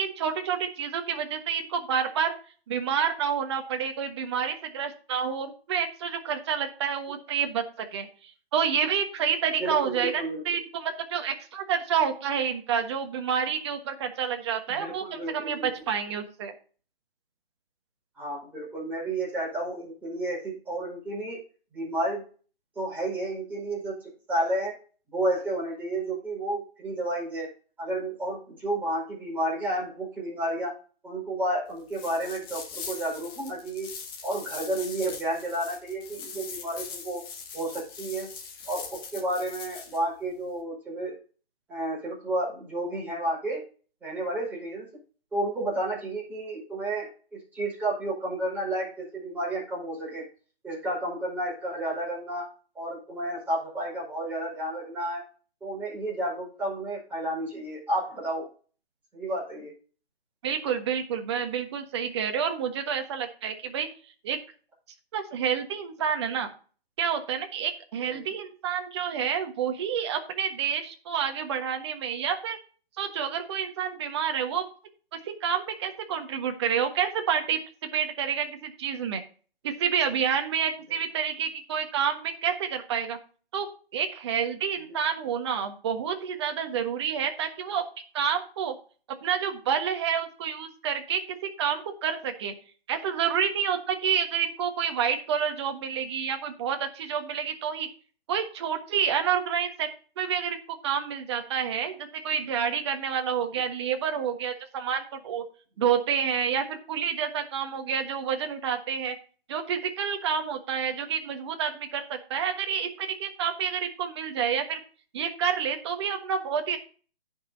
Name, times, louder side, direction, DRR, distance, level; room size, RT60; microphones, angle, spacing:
voice 1, 0.0-2.3 2.7-16.5 60.4-63.9 64.2-64.4 65.1-66.5 67.0-72.6 73.0-74.6 75.1-77.6 77.9-79.2 79.6-83.2 83.5-83.7 83.9-87.8 88.1-88.7 89.2-92.5 92.9-97.9 98.3-99.9 100.2-100.6 100.8-105.4 105.8-109.1 109.5-114.8 115.1-116.8, right 7 dB, 25° right, 6 dB, 1.4 m, -29 dB
voice 2, 9.6-10.4 14.7-15.7 18.2-21.4 21.7-22.2 22.7-24.0 24.3-24.7 25.1-27.5 27.8-30.7 31.0-33.9 34.2-37.2 37.5-38.3 38.7-41.2 41.7-43.6 44.0-44.9 45.3-50.3 50.6-52.5 52.7-55.2 55.6-58.5 59.1-59.7 68.1-68.2, right 1 dB, 5° right, -6 dB, 4.9 m, -31 dB
sound 1, 31.9-40.0, left 6 dB, 20° left, 2.0 m, -41 dB
16.5 x 5.8 x 2.7 m, 0.39 s
figure-of-eight pair, 150°, 31 cm